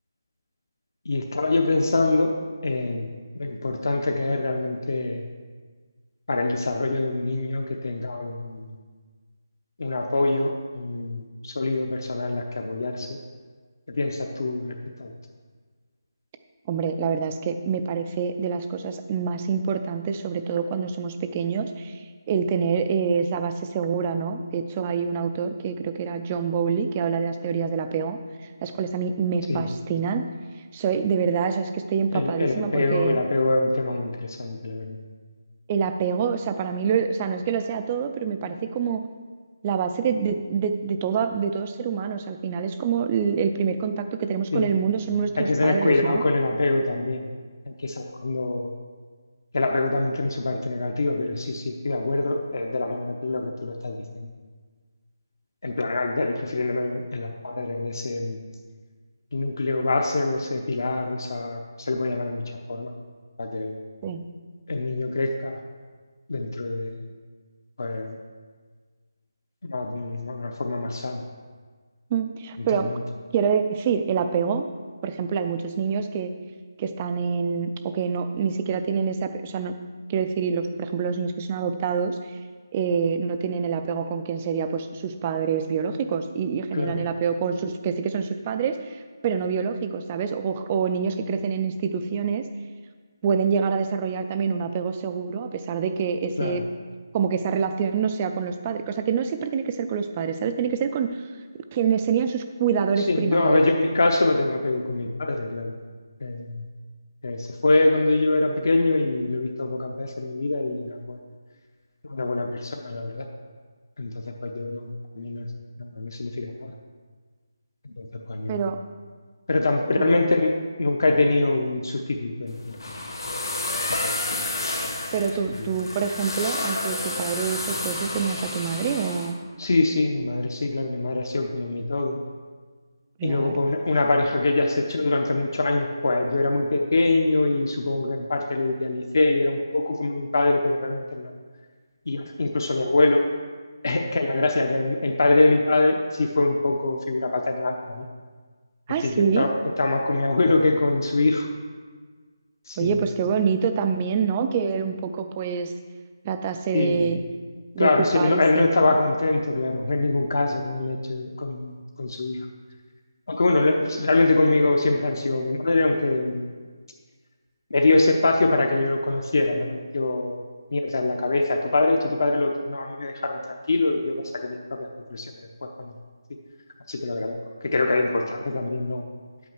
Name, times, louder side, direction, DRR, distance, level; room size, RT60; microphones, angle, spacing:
voice 1, 1.1-5.2 6.3-8.7 9.8-13.2 13.9-15.1 29.5-29.7 32.1-35.0 44.5-44.7 45.4-47.3 47.7-48.7 49.5-54.3 55.6-58.4 59.3-62.9 63.4-63.8 64.7-65.6 66.3-67.0 67.8-68.1 69.6-71.2 72.7-73.0 86.7-87.0 96.4-96.6 103.1-105.7 106.2-106.6 107.2-111.2 112.1-113.3 114.0-115.5 115.8-116.7 118.0-118.6 119.5-122.8 123.9-124.3 125.6-125.7 129.6-132.2 133.2-141.3 142.1-143.2 143.8-148.0 149.0-151.5 152.7-153.0 156.7-157.1 157.8-162.4 163.3-166.5 167.7-170.4 170.7-175.3 175.6-176.0 176.9-177.4 177.6-179.0, left 2 dB, 50° left, 2 dB, 0.8 m, -24 dB
voice 2, 16.7-22.0 22.3-28.2 28.6-30.2 30.7-33.2 35.7-39.0 39.6-46.2 64.0-64.3 72.1-72.9 73.3-74.7 75.0-76.3 76.8-79.8 80.1-82.4 82.7-89.0 89.2-92.5 93.2-96.6 97.1-101.1 101.7-103.7 118.5-118.8 120.0-120.2 125.1-129.4 133.2-133.7 148.9-149.5 152.8-155.7 156.2-157.2 157.7-158.9, right 6 dB, 15° right, 8 dB, 0.3 m, -26 dB
sound 1, 122.5-129.3, left 2 dB, 90° left, 2.0 m, -30 dB
9.5 x 8.3 x 4.6 m, 1.5 s
figure-of-eight pair, 175°, 2 cm